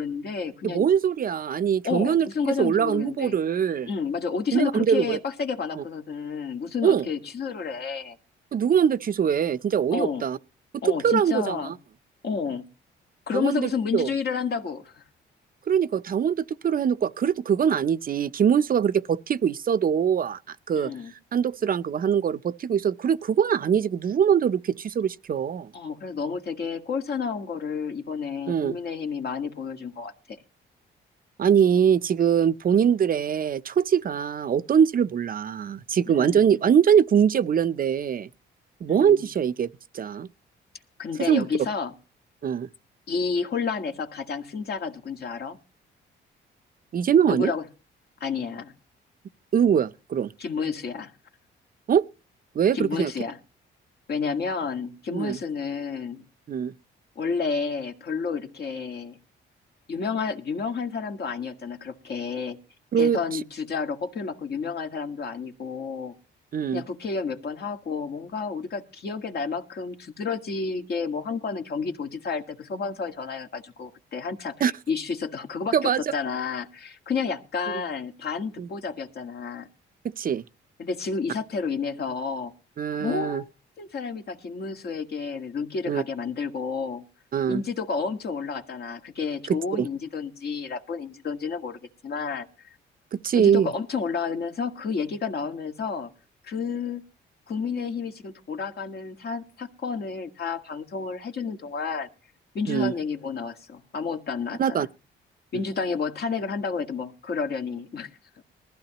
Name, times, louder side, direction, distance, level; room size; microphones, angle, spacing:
voice 1, 0.0-0.9 1.8-3.4 3.8-8.2 9.9-10.2 10.8-11.7 12.2-12.6 13.3-15.0 20.8-21.1 25.7-30.4 36.1-36.4 38.9-39.2 41.0-41.9 43.1-45.6 47.2-47.6 48.2-48.7 50.4-51.1 52.7-53.4 54.1-56.2 57.2-59.2 59.9-62.6 63.0-66.1 66.7-74.6 74.9-79.7 80.8-82.5 83.0-83.5 83.8-87.0 87.5-92.5 93.3-96.1 96.4-97.0 97.5-102.1 102.5-104.9 105.5-108.1 108.4-108.5, left 5 dB, 55° left, 1.8 m, -30 dB
voice 2, 0.6-2.3 2.6-3.9 4.5-5.2 5.8-5.9 6.8-7.1 8.5-10.4 10.8-11.7 13.3-14.1 15.7-20.9 21.3-25.7 28.5-28.8 31.4-38.3 38.8-39.7 39.9-40.3 41.1-41.4 42.4-42.7 46.9-47.5 49.5-50.3 51.9-52.0 52.5-53.1 55.1-55.4 56.5-56.7 62.9-63.2 66.5-66.8 74.6-74.7 75.7-76.0 78.6-78.7 80.2-80.4 82.8-83.4 85.9-86.0 87.3-87.6 89.5-89.9 93.1-93.7 102.7-102.9 104.6-104.9, right 8 dB, 45° right, 0.7 m, -23 dB
20.5 x 14.5 x 3.0 m
cardioid pair, 90°, 20 cm